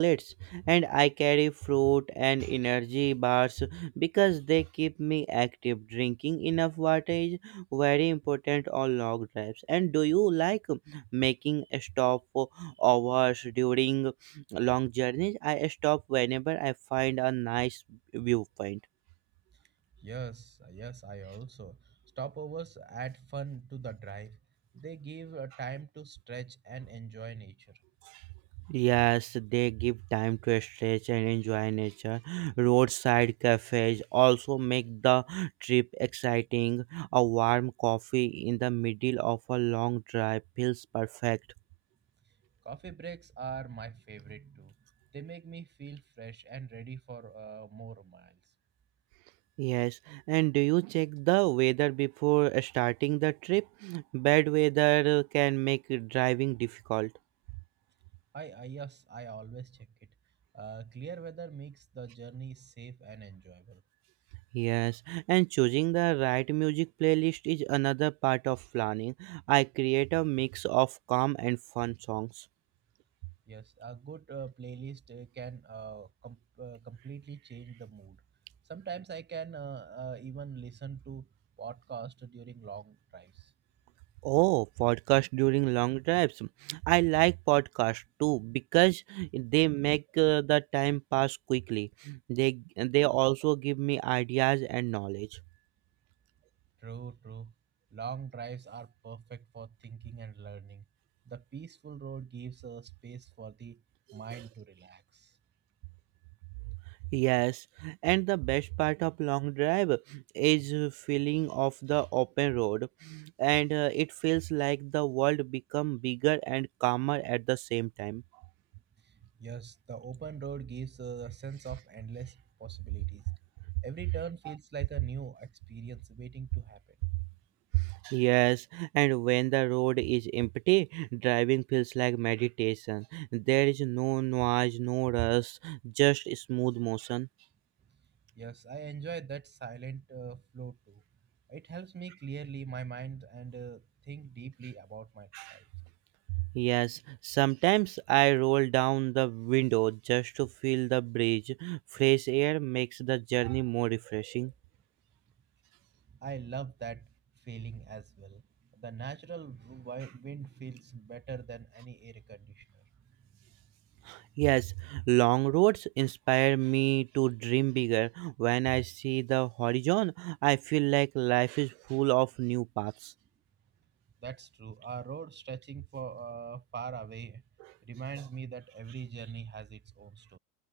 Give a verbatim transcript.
plates, and I carry fruit and energy bars because they keep me active. Drinking enough water is very important on long drives. And do you like making a stop for hours during long journeys? I stop whenever I find a nice viewpoint. Yes, yes, I also. Stopovers add fun to the drive. They give uh, time to stretch and enjoy nature. Yes, they give time to stretch and enjoy nature. Roadside cafes also make the trip exciting. A warm coffee in the middle of a long drive feels perfect. Coffee breaks are my favorite too. They make me feel fresh and ready for uh, more miles. Yes, and do you check the weather before starting the trip? Bad weather can make driving difficult. I, I yes, I always check it. Uh, clear weather makes the journey safe and enjoyable. Yes, and choosing the right music playlist is another part of planning. I create a mix of calm and fun songs. Yes, a good uh, playlist uh, can uh, com- uh, completely change the mood. Sometimes I can uh, uh, even listen to podcast during long drives. Oh, podcast during long drives. I like podcasts too because they make uh, the time pass quickly. They they also give me ideas and knowledge. True, true. Long drives are perfect for thinking and learning. The peaceful road gives a space for the mind to relax. Yes, and the best part of long drive is feeling of the open road, and uh, it feels like the world become bigger and calmer at the same time. Yes, the open road gives a sense of endless possibilities. Every turn feels like a new experience waiting to happen. Yes, and when the road is empty, driving feels like meditation. There is no noise, no rush, just smooth motion. Yes, I enjoy that silent uh, flow too. It helps me clearly my mind and uh, think deeply about my drive. Yes, sometimes I roll down the window just to feel the breeze. Fresh air makes the journey more refreshing. I love that feeling as well. The natural wi- wind feels better than any air conditioner. Yes, long roads inspire me to dream bigger. When I see the horizon, I feel like life is full of new paths. That's true. A road stretching for uh, far away reminds me that every journey has its own story.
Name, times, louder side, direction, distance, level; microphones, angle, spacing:
voice 1, 0.0-17.8 18.1-18.8 28.1-28.2 28.7-41.4 49.6-57.1 64.5-72.4 84.2-95.3 107.1-118.2 127.7-137.3 145.3-145.6 146.5-154.5 164.1-173.1, right 33 dB, 65° right, 1.7 m, -28 dB
voice 2, 20.0-24.4 24.7-27.8 42.6-44.7 45.1-48.4 58.3-59.8 60.5-63.8 73.5-78.2 78.7-81.3 81.6-83.5 96.8-97.5 97.9-100.8 101.3-103.8 104.1-105.3 119.1-119.2 119.4-123.2 123.8-126.8 138.4-141.0 141.5-145.6 156.2-157.1 157.4-158.4 158.7-162.8 174.2-177.4 177.8-180.4, right 7 dB, 20° right, 5.7 m, -42 dB
supercardioid pair, 150°, 48 cm